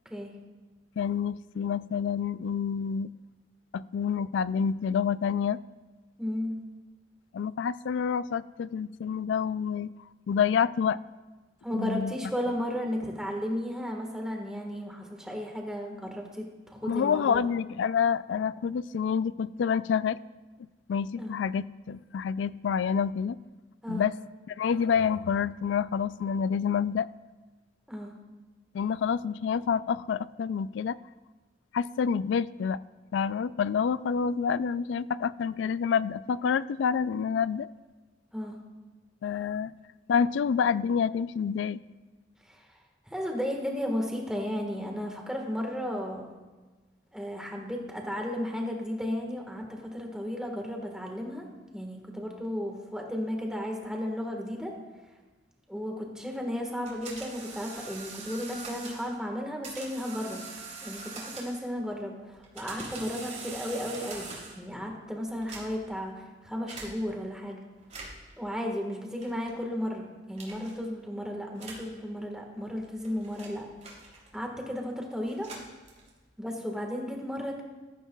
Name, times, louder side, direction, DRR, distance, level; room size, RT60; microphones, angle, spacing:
voice 1, 1.0-3.1 3.7-5.6 7.3-9.9 10.3-11.0 11.7-12.3 16.8-20.2 20.9-23.4 23.9-24.2 24.5-27.1 28.7-31.0 31.7-32.8 33.1-37.7 39.2-39.7 40.1-41.8, left 7 dB, 85° left, 18 dB, 0.3 m, -28 dB
voice 2, 6.2-6.5 11.6-17.4 21.2-21.3 23.8-24.0 27.9-28.1 38.3-38.6 42.5-42.6 43.1-46.3 47.1-51.4 51.7-54.7 55.7-60.4 60.8-64.3 64.6-67.6 68.4-73.7 74.3-75.5 76.4-77.6, equal, 5° right, 1 dB, 1.5 m, -34 dB
sound 1, 56.8-59.1 59.6-61.8 62.3-64.7 65.3-65.9 66.7-66.9 67.8-68.3 69.2-69.5 70.3-70.8 71.5-71.9 72.7-74.4 75.2-76.3, right 4 dB, 40° right, 3.2 m, -43 dB
14.5 x 13.5 x 2.3 m, 1.3 s
head